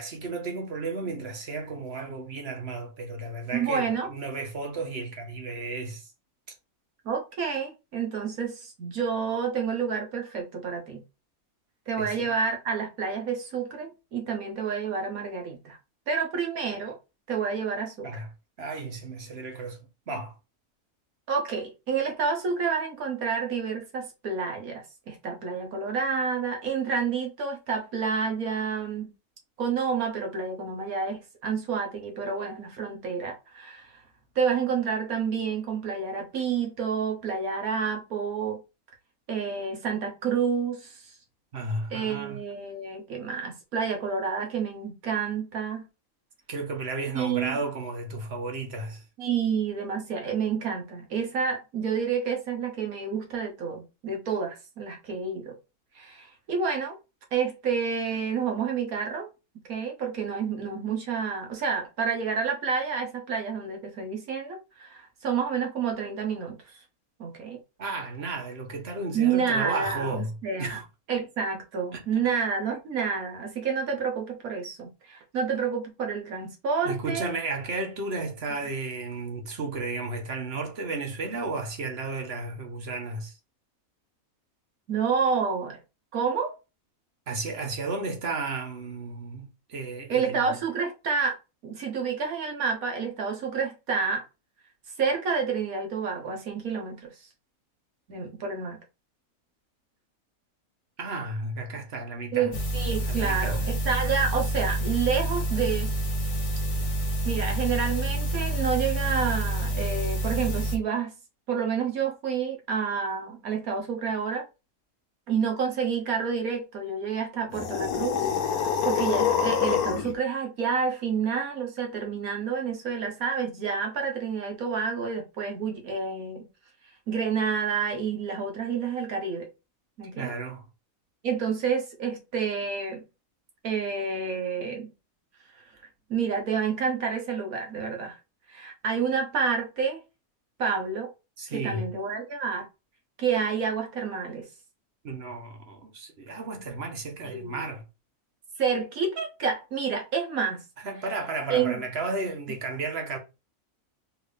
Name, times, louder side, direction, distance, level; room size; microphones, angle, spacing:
voice 1, 0.0-6.1 12.0-12.3 18.0-18.3 18.6-19.8 20.1-20.3 41.5-42.4 46.5-49.0 67.8-70.3 70.6-70.8 71.9-72.0 76.8-83.4 87.3-90.6 101.0-102.5 103.1-103.6 130.2-130.7 141.4-141.9 145.0-147.8 150.8-153.2, right 3 dB, 50° right, 1.1 m, -33 dB
voice 2, 3.5-4.1 7.0-11.0 11.9-15.8 16.1-16.9 17.3-18.1 21.3-29.1 29.6-34.0 34.3-38.6 39.3-41.0 41.9-45.8 47.1-47.6 49.2-55.5 55.9-57.0 57.3-59.3 59.7-66.6 67.2-67.6 69.1-70.8 71.1-77.3 84.9-85.8 86.1-86.5 90.1-91.4 91.6-94.2 95.0-97.1 98.1-98.8 102.3-105.9 107.2-111.1 111.5-114.5 115.3-118.3 118.5-126.5 127.1-129.5 130.0-130.4 131.2-133.0 133.6-134.9 136.1-138.2 138.5-140.0 140.6-141.1 141.5-142.6 143.2-144.5 147.2-147.7 148.6-150.6 151.5-151.7, right 6 dB, 75° right, 1.7 m, -29 dB
sound 1, 102.5-110.8, right 1 dB, 35° left, 0.6 m, -28 dB
sound 2, 117.5-120.1, left 7 dB, 90° left, 1.2 m, -26 dB
4.6 x 2.8 x 3.3 m
omnidirectional pair, 1.5 m